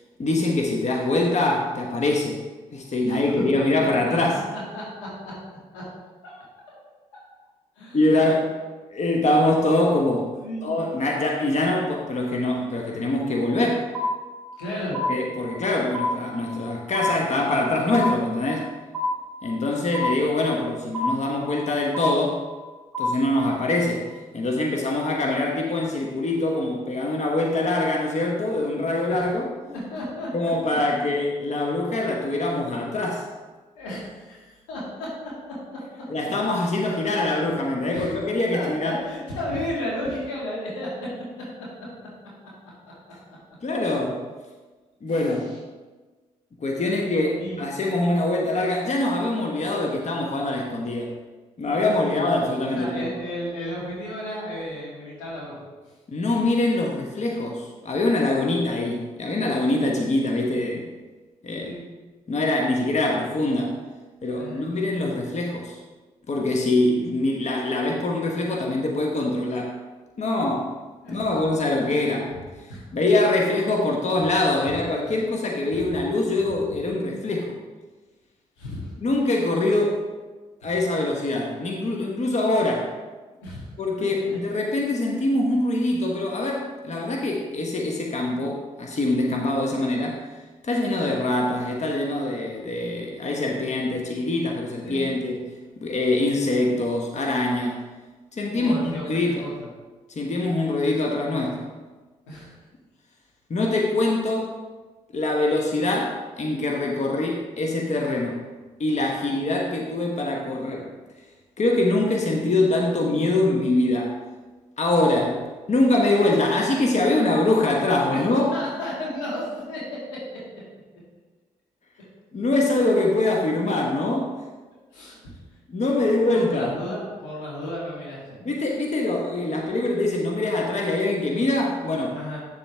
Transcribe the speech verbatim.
Dicen que si te das vuelta, te aparece. Este, y nadie quería mirar para atrás. Y era, estábamos todos como, no, ya, y ya no, pero que no, pero que tenemos que volver. Claro. Porque, porque claro, nuestra, nuestra casa estaba para atrás nuestro, ¿entendés? Entonces le digo, bueno, pero si no nos damos vuelta del todo, entonces no nos aparece. Entonces empezamos a caminar tipo en circulito, como pegando una vuelta larga, ¿no es cierto? De un radio largo, como para que la bruja la tuviéramos atrás. La estábamos haciendo girar a la bruja, ¿me entendés? Porque no quería que girara. Está bien la lógica. Claro. Bueno, cuestión es que hacemos una vuelta larga. Ya nos habíamos olvidado de que estábamos jugando a la escondida. Nos habíamos olvidado absolutamente todo. El, el objetivo era eh, gritar a la bruja. No miren los reflejos. Había una lagunita ahí. Había una lagunita chiquita, ¿viste? Eh, no era ni siquiera profunda. Pero no miren los reflejos. Porque si la, la ves por un reflejo también te puede controlar. No, no, vamos a ver lo que era. Veía reflejos por todos lados, era cualquier cosa que veía una luz, yo digo, era un reflejo. Nunca he corrido a esa velocidad, incluso, incluso ahora, porque de repente sentimos un ruidito, pero a ver, la verdad que ese, ese campo, así, un descampado de esa manera, está lleno de ratas, está lleno de, de hay serpientes, chiquititas pero serpientes, eh, insectos, arañas. Sentimos un ruidito, sentimos un ruidito atrás nuestro. No te cuento la velocidad en que recorrí ese terreno y la agilidad que tuve para correr. Creo que nunca he sentido tanto miedo en mi vida. Ahora, nunca me di vuelta, así que si había una bruja atrás, ¿no? No es algo que pueda afirmar, ¿no? No me di vuelta. Por las dudas no miraste. ¿Viste, ¿Viste lo, en las películas te dicen no mires atrás y hay alguien que mira? Bueno.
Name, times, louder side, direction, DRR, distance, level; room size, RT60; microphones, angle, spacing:
voice 1, 0.2-2.4 2.7-4.4 7.9-8.5 8.9-10.3 10.6-13.8 15.1-18.7 19.4-22.4 23.0-24.1 24.3-29.5 30.3-33.3 36.1-39.0 43.6-44.2 45.0-45.5 46.6-47.3 47.6-51.2 51.6-53.1 56.1-60.9 61.4-61.7 62.3-63.8 64.2-65.8 66.3-69.8 70.2-70.7 71.1-77.6 79.0-80.0 80.6-82.9 83.8-90.3 90.6-97.8 98.3-99.4 100.1-101.7 103.5-104.5 105.1-108.4 108.8-110.9 111.6-114.1 114.8-118.5 122.3-124.3 125.7-126.7 128.4-132.2, left 2 dB, 45° left, 0 dB, 1.1 m, -24 dB
voice 2, 3.7-4.1 4.7-5.1 5.7-5.8 6.2-6.4 7.1-7.2 7.8-8.1 10.3-10.7 14.6-15.0 29.1-29.3 29.6-30.3 33.8-35.1 37.9-38.2 38.5-40.9 42.8-42.9 43.3-43.4 45.1-45.6 46.8-47.7 51.8-52.3 52.7-55.6 61.6-61.8 64.3-64.7 71.0-71.2 72.3-72.4 72.7-72.8 74.7-74.8 75.7-75.8 78.6-78.9 80.6-80.7 83.4-83.7 84.0-84.4 94.8-95.1 98.5-99.7 102.3-102.5 118.1-120.0 124.9-125.2 125.5-125.6 126.3-128.4 132.1-132.4, left 1 dB, 90° left, -5 dB, 2.1 m, -34 dB
sound 1, 13.9-14.7 14.9-15.7 15.9-16.7 16.9-17.7 17.9-18.7 18.9-19.7 19.9-20.7 20.9-21.7 21.9-22.7 22.9-23.7, left 2 dB, 5° right, 2.3 m, -28 dB
8.2 x 7.1 x 3.5 m, 1.3 s
hypercardioid pair, 40°, 16 cm